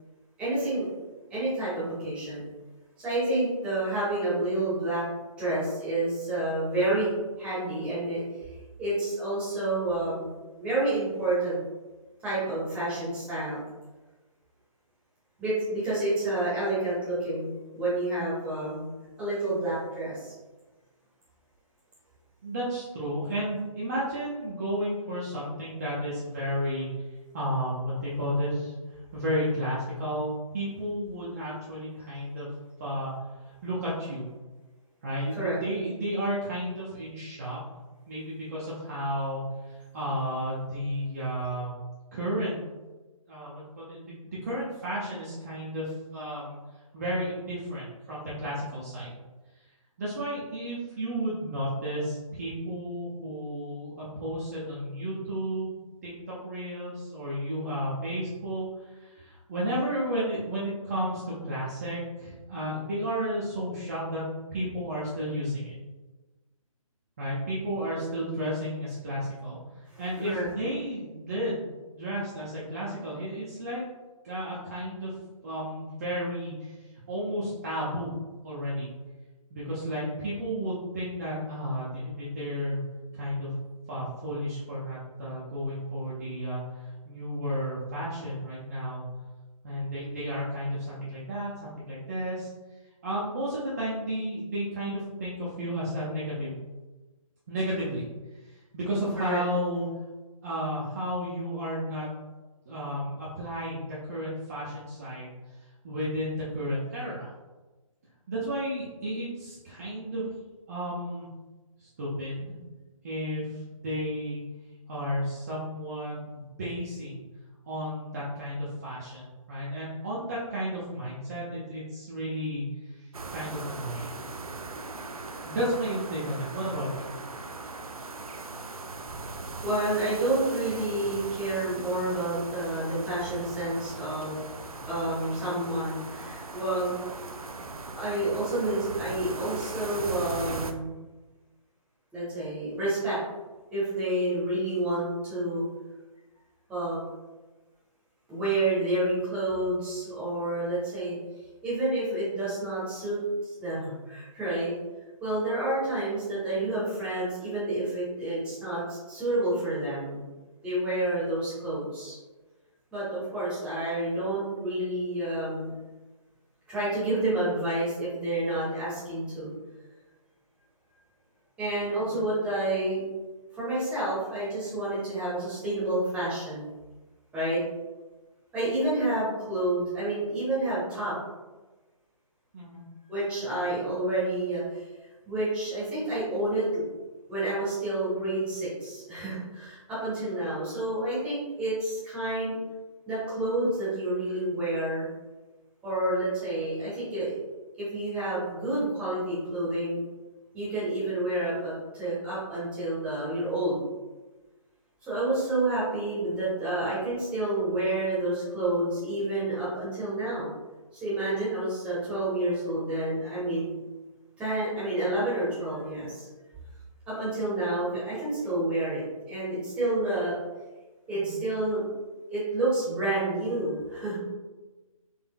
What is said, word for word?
anything, any type of occasion. So I think the having a little black dress is uh, very handy, and it, it's also um, very important type of fashion style. Bit- because it's uh, elegant looking when you have uh, a little black dress. That's true. And imagine going for something that is very, um, what they call this, very classical. People would actually kind of uh, look at you, right? Correct. They they are kind of in shock, maybe because of how uh, the uh, current uh, what you call it, the, the current fashion is kind of um, very different from the classical side. That's why if you would notice people who uh, posted on YouTube, TikTok Reels, or you uh, Facebook, whenever when it, when it comes to classic, uh, they are so shocked that people are still using it. Right? People are still dressing as classical, and if Correct. they did dress as a classical, it, it's like uh, a kind of um very almost taboo already, because like people would think that uh they, they- they're kind of uh, foolish for not uh, going for the uh, newer fashion right now, and they, they are kind of something like that, something like this. Um most of the time they they kind of think of you as a negative negatively, because of Correct. how uh how you are not um applying the current fashion side within the current era. That's why i- it's kind of um stupid if they are somewhat basing on that kind of fashion, right? And on that kind of mindset, it, it's really kind of annoying. That's my intake on it. What about you? Well, I don't really care more about uh, the fashion sense of um, someone. Well, I also mis- I also um, let's say respect if they really want to uh, wear their clothes, or let's say even if it does not suit them, right? Well, there are times that I do have friends, even if it, it's not suitable for them, they wear those clothes. But of course, I don't really um, try to give them advice if they're not asking to. And also, what I, for myself, I just wanted to have a sustainable fashion, right? I even have clothes, I mean, even have top, Mm-hmm. which I already, uh, which I think I own it when I was still grade six up until now. So I think it's kind, the clothes that you really wear, or let's say, I think uh, if you have good quality clothing, you can even wear up up, to, up until the, you're old. So I was so happy that uh, I can still wear those clothes even up until now. So imagine I was uh, twelve years old then. I mean, ten, I mean eleven or twelve, yes. Up until now, I can still wear it, and it's still uh, it's Mm-hmm. still, it looks brand new.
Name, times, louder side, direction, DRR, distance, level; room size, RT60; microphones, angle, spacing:
voice 1, 0.4-0.9 1.3-2.4 3.0-5.0 5.4-7.1 7.4-11.6 12.2-13.6 15.4-18.8 19.2-20.3 35.4-35.6 69.9-70.5 99.2-99.4 129.5-137.7 137.9-141.0 142.1-143.2 143.7-145.6 146.7-147.0 148.3-151.1 151.6-153.2 153.4-154.7 155.2-160.2 160.6-162.2 162.9-165.7 166.7-169.5 171.6-173.0 173.5-176.7 177.3-177.6 178.5-181.1 183.1-184.8 185.3-186.8 187.3-192.6 193.1-195.1 195.8-197.3 197.8-200.0 200.5-203.8 205.0-210.5 210.9-213.8 214.4-216.3 217.1-219.0 219.3-220.3 221.1-221.9 222.3-224.2, right 2 dB, 5° right, -9 dB, 0.9 m, -29 dB
voice 2, 22.4-26.9 27.3-28.7 29.1-32.5 32.8-33.1 33.4-34.2 35.0-37.6 38.1-41.7 42.1-42.6 43.3-46.6 46.9-49.1 50.0-64.2 64.5-65.7 67.2-69.6 70.0-71.7 71.9-73.8 74.2-75.1 75.4-76.8 77.1-78.1 78.4-78.9 79.5-82.8 83.1-83.5 83.9-89.0 89.6-92.5 93.0-96.5 97.5-98.0 98.5-99.9 100.4-102.1 102.7-105.3 105.8-107.3 108.3-110.3 110.7-111.3 111.8-112.6 113.0-114.4 114.9-117.2 117.6-122.7 123.0-124.2 125.4-127.1 172.0-172.2 182.5-182.8 221.1-221.3, equal, 30° right, -8 dB, 0.6 m, -32 dB
sound 1, 123.1-140.7, right 3 dB, 85° right, 0.4 m, -39 dB
3.9 x 3.2 x 2.2 m, 1.2 s
figure-of-eight pair, 145°, 18 cm